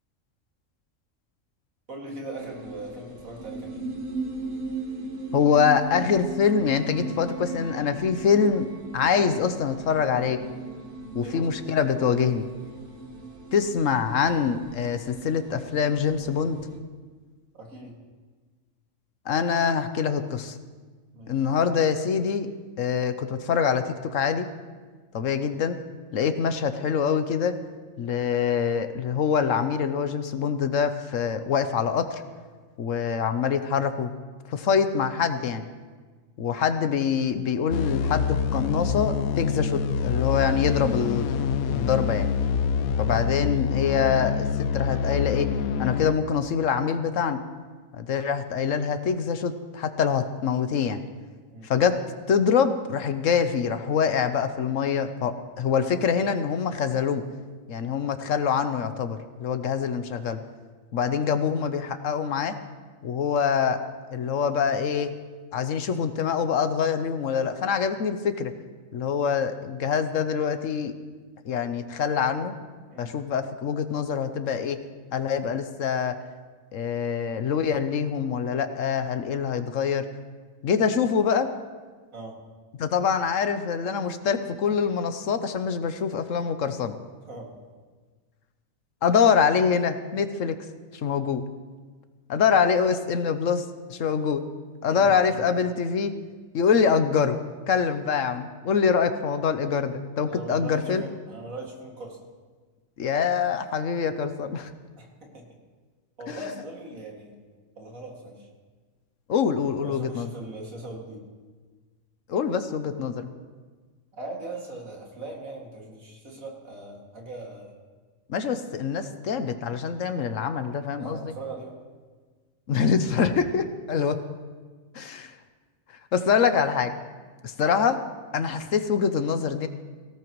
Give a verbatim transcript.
قول لي كده اخر فيلم اتفرجت عليه كان ايه؟ هو اخر فيلم، يعني انت جيت في وقت كويس، ان انا في فيلم عايز اصلا اتفرج عليه وفي ايه قول. مشكله بتواجهني. تسمع عن آه، سلسله افلام جيمس بوند؟ اكيد. انا هحكي لك القصه. ماشي. النهارده يا سيدي آه، كنت بتفرج على تيك توك عادي، طبيعي جدا. لقيت مشهد حلو قوي كده، ل- اللي هو العميل اللي هو جيمس بوند ده في واقف على قطر وعمال يتحرك في فايت مع حد يعني. وحد بي بيقول لحد بقناصة تيك ذا شوت، اللي هو يعني يضرب ال- الضربة يعني. فبعدين هي الست راحت قايلة ايه، انا كده ممكن اصيب العميل بتاعنا. بعدين راحت قايلة لها تيك ذا شوت حتى لو هتموتيه يعني. مم. فجت تضرب، راحت جاية فيه، راح واقع بقى في المية. فهو الفكرة هنا ان هم خذلوه، يعني هم تخلوا عنه يعتبر، اللي هو الجهاز اللي مشغله. وبعدين جابوه، هما بيحققوا معاه، وهو اللي هو بقى ايه، عايزين يشوفوا انتمائه بقى اتغير ليهم ولا لا. فانا عجبتني الفكره، اللي هو الجهاز ده دلوقتي يعني يتخلى عنه. مم. فاشوف بقى في وجهة نظره هتبقى ايه، هل هيبقى لسه آه لويال ليهم ولا لا، هل ايه اللي هيتغير. جيت اشوفه بقى. اه. انت طبعا عارف ان انا مشترك في كل المنصات عشان مش بشوف افلام مقرصنه. اه. ادور عليه هنا نتفليكس مش موجود، ادور عليه او اس ان بلس مش موجود، ادور عليه في ابل تي في يقول لي اجره. اتكلم بقى يا عم، قول لي رايك في موضوع الايجار ده، انت انا ممكن ما تاجر رايتش فيلم؟ فيلم انا ما رايتش فيلم قرصة. يا حبيبي يا قرصان. والله اصل الراجل يعني. ولا خلاص ماشي. قول قول قول بلاش وجهة نخش في نظر. السياسة والدين. قول بس وجهة نظرك. عادي بس افلام، يعني انت مش مش تسرق آه حاجة. ماشي، بس الناس تعبت علشان تعمل العمل ده، فاهم ما قصدي؟ نتفرج عليه بقى. بنتفرج. الو. بس اقول لك على حاجه، الصراحه انا حسيت وجهة النظر دي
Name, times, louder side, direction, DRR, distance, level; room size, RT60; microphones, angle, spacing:
voice 1, 1.9-3.9 11.2-11.5 17.5-18.0 21.1-21.4 42.9-43.1 51.5-51.7 72.9-73.2 82.1-82.4 87.3-87.6 94.9-95.4 100.3-102.2 105.0-105.5 106.2-107.3 107.8-108.5 109.8-111.3 114.1-117.7 121.0-121.8, right 2 dB, 75° right, -1 dB, 2.8 m, -39 dB
sound 1, 2.4-16.8, right 3 dB, 40° right, 1.4 m, -37 dB
voice 2, 5.3-8.7 8.9-10.4 11.1-12.5 13.5-16.6 19.3-20.6 21.3-22.5 22.8-24.5 25.1-25.8 26.1-27.5 28.0-32.2 32.8-34.1 34.5-35.6 36.4-42.3 43.0-44.5 44.7-45.5 45.8-47.4 47.9-51.0 51.6-52.0 52.3-57.2 57.7-60.4 60.9-62.6 63.0-63.8 64.1-65.1 65.5-68.5 68.9-70.9 71.4-72.5 73.0-74.8 75.1-76.2 76.7-80.1 80.6-81.5 82.8-86.9 89.0-90.6 91.0-91.4 92.3-94.4 94.8-96.1 96.5-97.4 97.7-101.0 103.0-104.7 109.3-110.3 112.3-113.3 118.3-121.3 122.7-124.2 124.9-125.3 126.1-126.9 127.4-128.0 128.3-129.7, left 6 dB, 70° left, 9 dB, 1.1 m, -25 dB
sound 2, 37.7-46.1, left 7 dB, 90° left, 1.1 m, -26 dB
18.5 x 17.5 x 3.1 m, 1.4 s
omnidirectional pair, 1.4 m